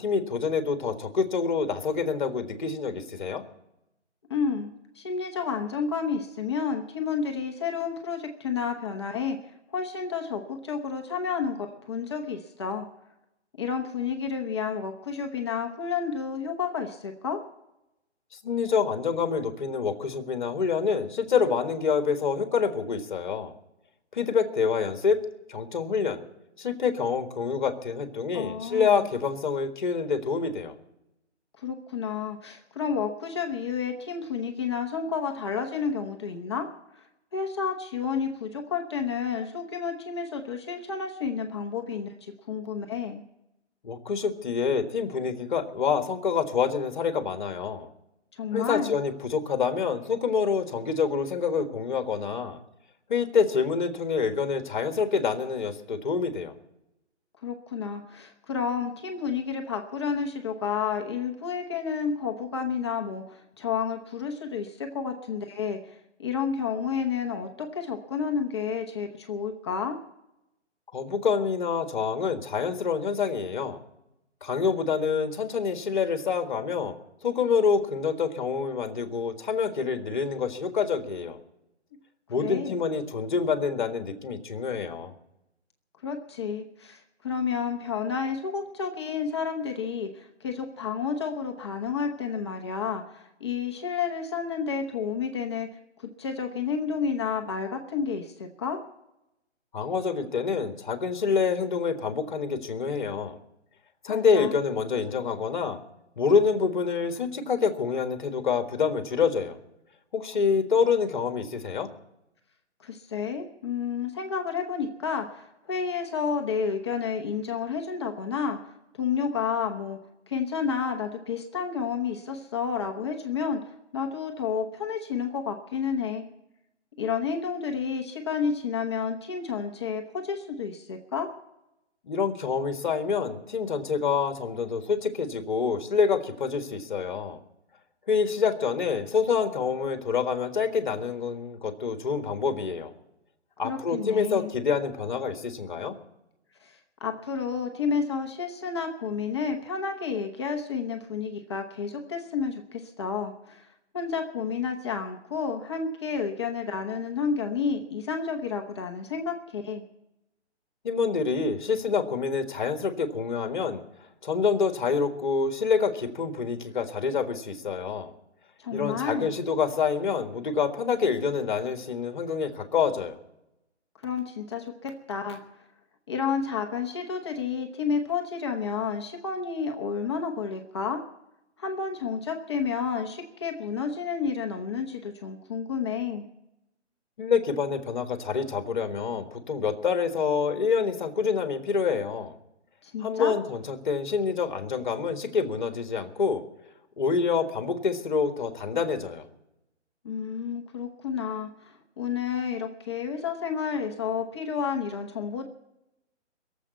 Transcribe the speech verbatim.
팀이 도전에도 더 적극적으로 나서게 된다고 느끼신 적 있으세요? 음, 심리적 안정감이 있으면 팀원들이 새로운 프로젝트나 변화에 훨씬 더 적극적으로 참여하는 걸 본 적이 있어. 이런 분위기를 위한 워크숍이나 훈련도 효과가 있을까? 심리적 안정감을 높이는 워크숍이나 훈련은 실제로 많은 기업에서 효과를 보고 있어요. 피드백 대화 연습, 경청 훈련, 실패 경험 공유 같은 활동이 신뢰와 아, 개방성을 키우는 데 도움이 돼요. 그렇구나. 그럼 워크숍 이후에 팀 분위기나 성과가 달라지는 경우도 있나? 회사 지원이 부족할 때는 소규모 팀에서도 실천할 수 있는 방법이 있는지 궁금해. 워크숍 뒤에 팀 분위기가 와 성과가 좋아지는 사례가 많아요. 회사 정말? 지원이 부족하다면 소규모로 정기적으로 생각을 공유하거나 회의 때 질문을 통해 의견을 자연스럽게 나누는 연습도 도움이 돼요. 그렇구나. 그럼 팀 분위기를 바꾸려는 시도가 일부에게는 거부감이나 뭐 저항을 부를 수도 있을 것 같은데, 이런 경우에는 어떻게 접근하는 게 제일 좋을까? 거부감이나 저항은 자연스러운 현상이에요. 강요보다는 천천히 신뢰를 쌓아가며 소규모로 긍정적 경험을 만들고 참여기를 늘리는 것이 효과적이에요. 모든 그래, 팀원이 존중받는다는 느낌이 중요해요. 그렇지. 그러면 변화에 소극적인 사람들이 계속 방어적으로 반응할 때는 말이야, 이 신뢰를 쌓는 데 도움이 되는 구체적인 행동이나 말 같은 게 있을까? 방어적일 때는 작은 신뢰의 행동을 반복하는 게 중요해요. 상대의 맞아. 의견을 먼저 인정하거나 모르는 부분을 솔직하게 공유하는 태도가 부담을 줄여줘요. 혹시 떠오르는 경험이 있으세요? 글쎄, 음, 생각을 해보니까 회의에서 내 의견을 인정을 해준다거나 동료가 뭐, 괜찮아, 나도 비슷한 경험이 있었어 라고 해주면 나도 더 편해지는 것 같기는 해. 이런 행동들이 시간이 지나면 팀 전체에 퍼질 수도 있을까? 이런 경험이 쌓이면 팀 전체가 점점 더 솔직해지고 신뢰가 깊어질 수 있어요. 회의 시작 전에 소소한 경험을 돌아가며 짧게 나누는 것도 좋은 방법이에요. 앞으로 팀에서 그렇겠네. 기대하는 변화가 있으신가요? 앞으로 팀에서 실수나 고민을 편하게 얘기할 수 있는 분위기가 계속됐으면 좋겠어. 혼자 고민하지 않고 함께 의견을 나누는 환경이 이상적이라고 나는 생각해. 팀원들이 실수나 고민을 자연스럽게 공유하면 점점 더 자유롭고 신뢰가 깊은 분위기가 자리 잡을 수 있어요. 이런 작은 정말? 시도가 쌓이면 모두가 편하게 의견을 나눌 수 있는 환경에 가까워져요. 그럼 진짜 좋겠다. 이런 작은 시도들이 팀에 퍼지려면 시간이 얼마나 걸릴까? 한번 정착되면 쉽게 무너지는 일은 없는지도 좀 궁금해. 신뢰 기반의 변화가 자리 잡으려면 보통 몇 달에서 일 년 이상 꾸준함이 필요해요. 진짜? 한번 정착된 심리적 안정감은 쉽게 무너지지 않고 오히려 반복될수록 더 단단해져요. 음, 그렇구나. 오늘 이렇게 회사 생활에서 필요한 이런 정보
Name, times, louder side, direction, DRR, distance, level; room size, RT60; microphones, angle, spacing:
voice 1, 0.0-3.4 18.4-23.5 24.1-26.2 26.6-30.7 43.8-47.9 48.5-52.6 53.1-56.5 70.9-73.8 74.4-76.9 77.2-81.4 82.3-85.1 99.7-103.4 104.0-105.8 106.2-109.6 110.1-111.9 132.0-137.4 138.1-142.9 143.6-145.9 160.8-163.8 164.2-168.1 168.7-173.2 187.2-192.3 193.0-196.4 197.0-199.3, left 5 dB, 40° left, 7 dB, 1.7 m, -27 dB
voice 2, 4.3-4.7 4.9-9.4 9.7-12.9 13.6-17.4 28.3-29.0 31.6-36.7 37.3-43.2 48.3-48.9 57.4-70.0 82.4-82.8 86.0-95.7 96.2-98.8 104.1-104.6 112.8-118.6 119.0-120.0 120.3-123.6 123.9-126.2 127.0-131.3 143.6-144.5 146.6-153.7 153.9-159.8 168.6-169.3 174.0-175.4 176.1-181.0 181.6-186.3 192.8-193.3 200.0-205.4, left 6 dB, 25° left, 3 dB, 1.0 m, -30 dB
22.5 x 7.6 x 8.1 m, 0.87 s
hypercardioid pair, 165°, 35 cm